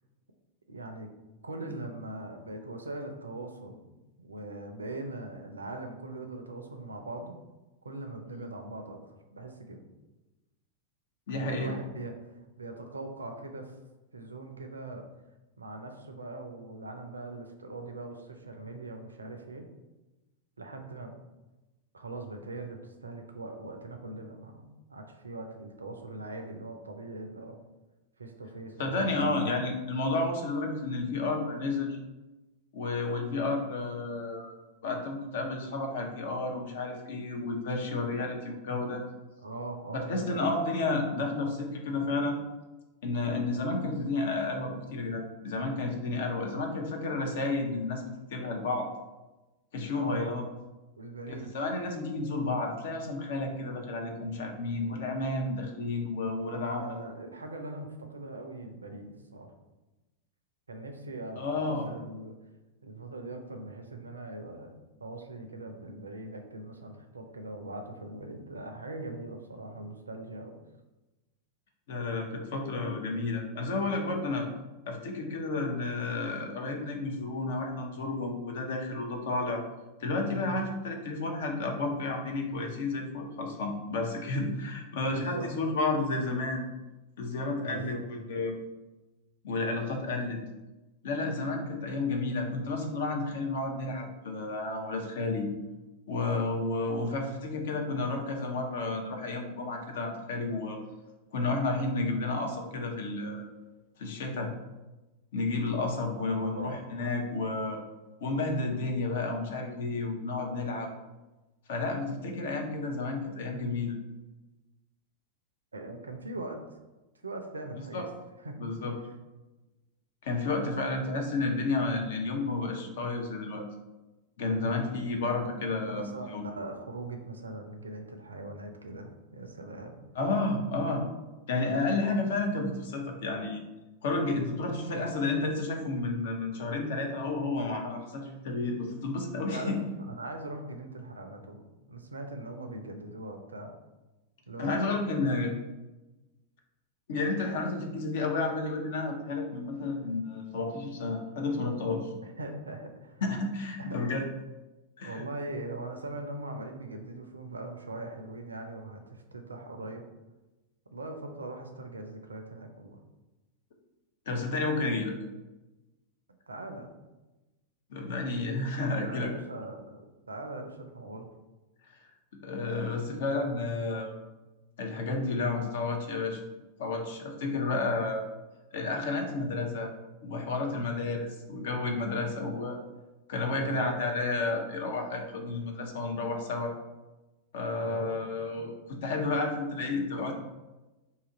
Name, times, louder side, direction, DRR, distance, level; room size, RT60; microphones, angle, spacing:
voice 1, 0.7-1.1 1.4-3.9 4.2-7.4 7.8-9.0 9.3-9.9 11.4-12.1 12.6-13.8 14.1-15.0 15.6-19.6 20.6-21.2 21.9-27.6 28.2-29.3 39.4-40.5 49.9-50.3 51.0-51.5 56.7-59.5 60.7-62.4 62.8-70.5 80.3-80.6 85.1-85.5 87.6-88.0 106.2-106.8 115.7-116.8 117.2-118.1 118.4-118.6 124.5-124.8 125.7-130.1 139.5-139.8 140.1-141.6 141.9-143.7 144.5-144.8 145.1-145.3 152.4-153.2 153.8-154.1 155.0-160.0 160.9-163.0 166.5-166.9 169.0-171.3 183.6-184.0 187.8-188.2, right 2 dB, 75° right, 5 dB, 0.4 m, -41 dB
voice 2, 11.3-11.7 28.8-32.0 32.7-34.6 34.8-39.0 39.9-42.4 43.0-48.0 48.3-48.9 49.7-50.4 51.5-57.0 61.4-61.9 71.9-74.5 74.9-79.6 80.0-86.7 87.2-88.6 89.4-90.4 91.0-95.5 96.1-100.8 101.3-103.5 104.0-104.5 105.3-107.8 108.2-110.9 111.7-113.9 117.9-118.0 118.6-118.9 120.2-123.6 124.4-126.5 130.2-131.0 131.5-133.6 134.0-139.8 144.6-145.5 147.1-152.1 153.2-154.2 155.0-155.2 164.3-165.1 167.9-169.3 172.3-174.1 174.8-176.4 176.8-178.2 178.7-179.9 180.2-182.8 183.3-186.7 187.5-190.3, left 3 dB, 55° left, 3 dB, 0.6 m, -31 dB
2.8 x 2.4 x 4.0 m, 1.1 s
figure-of-eight pair, 90°, 0 cm